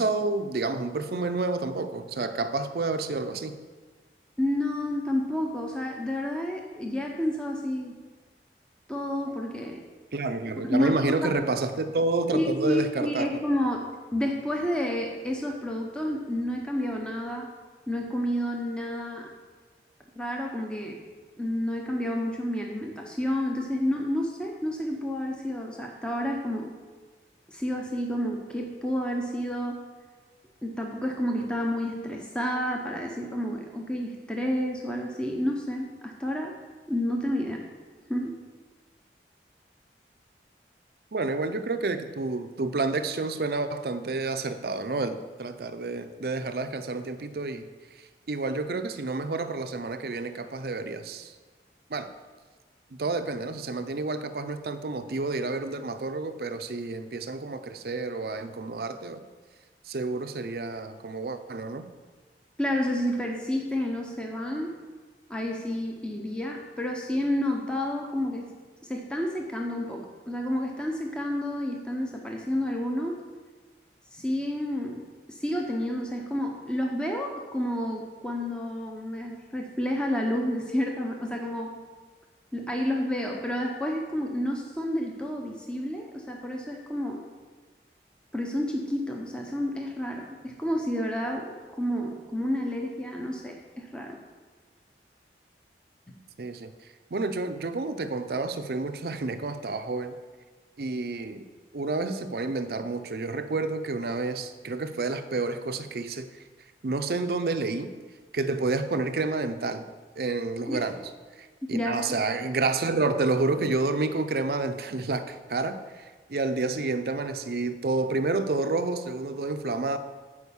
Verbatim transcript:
usado, digamos, un perfume nuevo tampoco. O sea, capaz puede haber sido algo así. No, tampoco. O sea, de verdad ya he pensado así todo porque Claro, claro. Ya me no, o imagino que sea, repasaste todo sí, tratando de sí, sí, es descartar. como después de esos productos no he cambiado nada, no he comido nada raro, como que no he cambiado mucho mi alimentación, entonces no, no sé, no sé qué pudo haber sido, o sea, hasta ahora es como, sigo así como qué pudo haber sido, tampoco es como que estaba muy estresada para decir como, ok, estrés o algo así, no sé, hasta ahora no tengo idea. Bueno, igual yo creo que tu, tu plan de acción suena bastante acertado, ¿no? El tratar de, de dejarla descansar un tiempito y igual yo creo que si no mejora para la semana que viene, capaz deberías. Bueno, todo depende, ¿no? Si se mantiene igual, capaz no es tanto motivo de ir a ver un dermatólogo, pero si empiezan como a crecer o a incomodarte, seguro sería como bueno, ¿no? Claro, o sea, si persisten y no se van, ahí sí iría, pero sí he notado como que se están secando un poco, o sea, como que están secando y están desapareciendo algunos, siguen, sigo teniendo, o sea, es como, los veo como cuando me refleja la luz de cierta manera, o sea, como ahí los veo, pero después es como, no son del todo visibles, o sea, por eso es como, porque son chiquitos, o sea, son, es raro, es como si de verdad, como, como una alergia, no sé, es raro. Sí, sí. Bueno, yo, yo como te contaba, sufrí mucho de acné cuando estaba joven y una vez se puede inventar mucho. Yo recuerdo que una vez, creo que fue de las peores cosas que hice, no sé en dónde leí, que te podías poner crema dental en los granos. Y nada, o Ya, sea, graso error, te lo juro que yo dormí con crema dental en la cara y al día siguiente amanecí todo, primero todo rojo, segundo todo inflamado.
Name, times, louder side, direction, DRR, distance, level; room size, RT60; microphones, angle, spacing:
voice 1, 0.0-3.5 10.1-13.4 41.1-47.7 48.3-51.3 51.9-52.1 53.0-59.2 59.9-61.8 96.4-96.7 97.1-100.1 100.8-101.5 101.7-106.3 106.8-107.9 108.3-109.9 110.2-111.0 111.4-120.0, right 3 dB, 60° right, 10 dB, 0.5 m, -29 dB
voice 2, 4.4-8.0 8.9-9.8 10.6-11.0 11.2-11.4 12.3-17.5 17.9-19.3 20.2-21.0 21.4-26.7 27.5-29.8 30.6-36.6 36.9-37.7 38.1-38.4 62.6-64.8 65.3-68.5 68.8-73.2 74.1-81.7 82.5-87.2 88.3-94.2 110.7-110.8 111.6-112.2, left 1 dB, 5° left, 1 dB, 0.7 m, -30 dB
8.2 x 5.0 x 7.1 m, 1.4 s
head